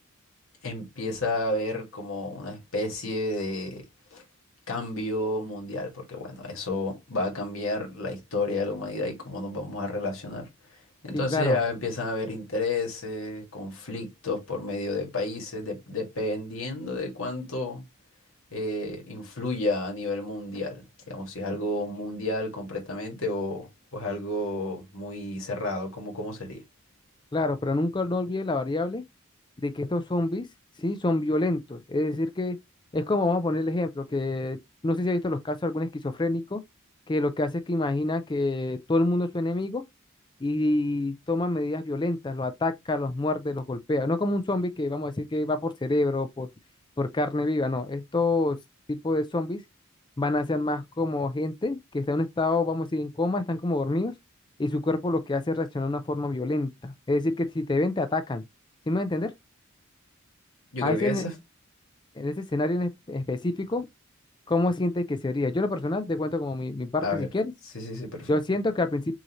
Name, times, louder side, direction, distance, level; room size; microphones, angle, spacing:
voice 1, 0.6-3.8 4.1-4.2 4.7-10.5 11.0-17.8 18.5-26.6 60.7-61.3 67.0-67.3 67.7-68.3, left 2 dB, 75° left, 1.9 m, -31 dB
voice 2, 11.1-11.6 27.3-29.0 29.6-30.5 30.8-32.6 32.9-36.6 37.1-39.8 40.4-46.5 47.0-48.6 48.9-49.6 50.2-54.1 54.6-58.4 58.9-59.3 60.8-61.2 62.2-63.9 64.5-67.5 68.3-69.2, left 2 dB, 20° left, 0.4 m, -27 dB
6.3 x 2.8 x 3.0 m
head